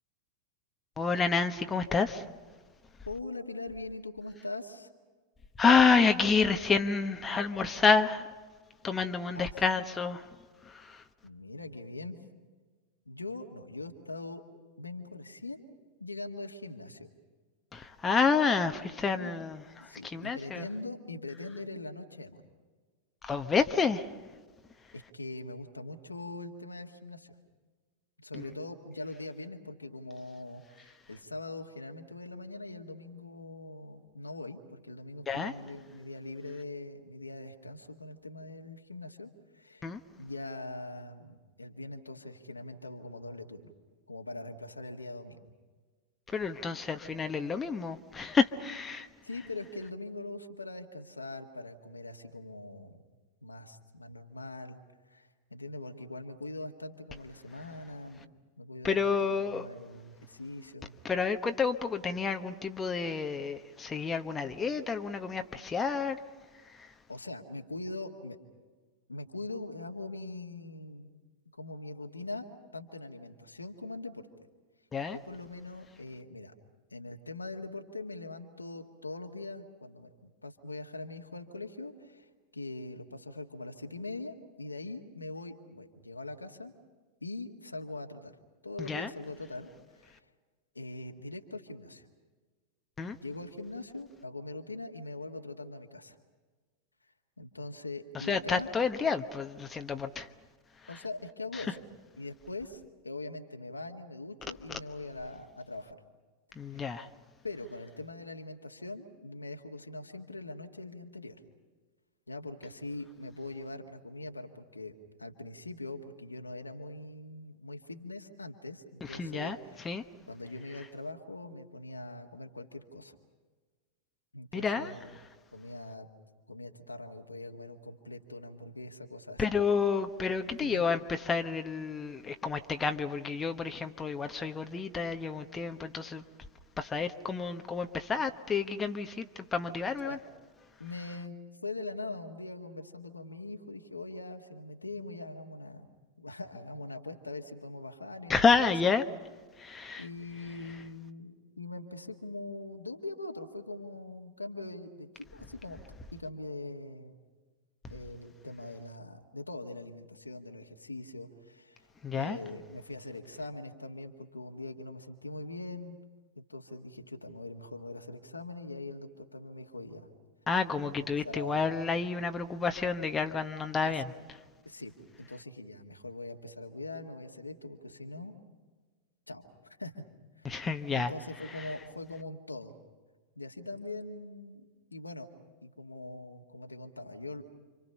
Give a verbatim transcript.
Hola Nancy, ¿cómo estás? Hola Pilar, bien, ¿y tú cómo estás? Ay, aquí recién almorzada, tomándome un descanso. Mira qué bien. Yo no, yo he estado, vengo recién llegando del gimnasio. Ah, fuiste al, al Sí, y gimnasio. pretendo, y pretendo ir en la noche de nuevo. ¿Dos veces? Es que me gusta mucho el tema del gimnasio. Sobre todo ya los días viernes porque como el sábado generalmente voy en la mañana y el domingo no voy, porque el domingo como ¿Ya? tuve mi día libre de mi día de descanso con el tema del gimnasio. ¿Mm? Ya el viernes entonces generalmente hago como doble turno, como para reemplazar el día domingo. Pero entonces al final es lo mismo. Sí, pero es que el domingo lo uso para descansar, para comer así como más, más normal, ¿me entiendes? Porque igual me cuido bastante como en la semana, me cuido Pero, bastante con el tema del ejercicio. pero a ver, cuéntame un poco, ¿tenía algún tipo de... ¿Seguía alguna dieta, alguna comida especial? O sea, me cuido, me, me cuido, hago mi, como mi rutina, tanto en alimentación como en deporte. ¿Ya? Yo por lo menos, eh, mira, en el tema del deporte me levanto todos los días cuando pas- voy a dejar a mi hijo al colegio, que los paso a hacer como a las siete y media, y de ahí me voy, voy, llego a la casa y salgo a trotar. Todos los días ¿Ya? salgo a trotar, eh, directo al gimnasio. ¿Mm? Llego al gimnasio, hago mi rutina y me vuelvo trotando a mi casa. Entonces, O sea, estás todo el literalmente, día pues, haciendo deporte. o sea, es que hago eso, po. Y después, eh, obviamente, me baño, me ducho y me voy a, la- a trabajar. Ya. Pero con el tema de la alimentación, me dejo cocinado siempre en la noche del día anterior. Ya, porque así me puedo llevar una comida para, porque al principio, porque yo no era muy, muy fitness antes, ¿Ya? entonces ¿Sí? cuando yo me iba al trabajo me ponía a comer cualquier cosa. Mira. Entonces comía, comía chatarra, me podía comer un completo, una hamburguesa, cosas así. Pero, pero, ¿qué te llevó a empezar el, es como este cambio? Porque yo, por ejemplo, igual soy gordita, llevo un tiempo, entonces, para saber cómo, cómo empezaste, qué cambio hiciste, para O motivarme, sea, igual. me fue de la nada un día conversando con mi hijo, dije, oye, ya, si nos metemos, ya hagamos una, hagamos una apuesta a ver si podemos bajar y no sé qué, Ah, qué sé ya. yo. Y, y me empecé como de un día para otro, fue como un cambio de, de chip básicamente. Y cambié de, el tema de la, de todo, de la alimentación, de los ejercicios. Ya. Eh, me fui a hacer exámenes también porque hubo un día que no me sentí muy bien. Entonces dije, chuta, me voy a ir mejor, me voy a ir a hacer exámenes. Y ahí el doctor también me dijo, oye, ya, Ah, como que tuviste empieza. igual ahí una preocupación de que algo no andaba bien. Exacto. Sí, entonces dije, ya, mejor voy a empezar a cuidarme, voy a hacer esto porque si no, chao. Ya. Entonces fue como, fue como un todo. Y así también, y bueno, y como, como te contaba, yo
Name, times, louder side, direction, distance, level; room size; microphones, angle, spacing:
voice 1, 1.0-2.3 5.6-8.3 8.8-10.3 10.6-11.0 17.7-20.7 23.2-24.1 28.3-28.4 35.3-35.5 39.8-40.0 46.3-49.1 58.8-59.7 61.0-66.2 66.7-66.9 74.9-75.2 88.8-89.1 93.0-93.2 98.1-100.3 101.5-101.6 106.5-107.1 119.0-119.6 119.8-120.0 124.5-124.9 129.4-136.2 136.8-140.2 148.3-149.0 149.6-150.1 162.0-162.4 170.5-174.1 180.4-181.1 181.5-181.7, left 5 dB, 15° left, 1.2 m, -29 dB
voice 2, 3.1-4.9 9.3-9.5 11.2-12.2 13.1-14.4 14.8-15.6 16.0-17.1 19.1-19.3 19.8-22.4 24.9-27.3 28.2-39.9 40.2-43.7 44.1-45.5 49.2-53.0 53.4-54.8 55.1-58.3 58.6-61.0 67.1-68.4 69.1-71.2 71.5-72.5 72.7-74.5 75.1-76.5 76.9-80.1 80.4-86.7 87.2-88.4 88.6-89.7 90.0-90.2 90.8-92.1 93.1-96.2 97.4-98.7 99.0-99.1 100.9-101.9 102.2-106.0 106.8-106.9 107.4-111.4 112.3-119.9 120.3-123.2 124.3-125.1 125.5-126.1 126.5-129.4 130.6-130.8 140.0-140.2 140.8-141.4 141.6-145.9 146.2-148.6 150.0-155.8 156.1-157.2 157.9-161.8 162.1-166.0 166.4-170.1 170.8-170.9 171.2-171.6 173.8-174.0 174.7-174.9 175.2-178.4 179.3-179.4 179.8-180.0 180.4-180.7 180.9-182.7 183.4-185.3 185.6-187.4, left 2 dB, 80° left, 1.9 m, -42 dB
29.5 x 26.0 x 5.6 m
figure-of-eight pair, 90°, 0 cm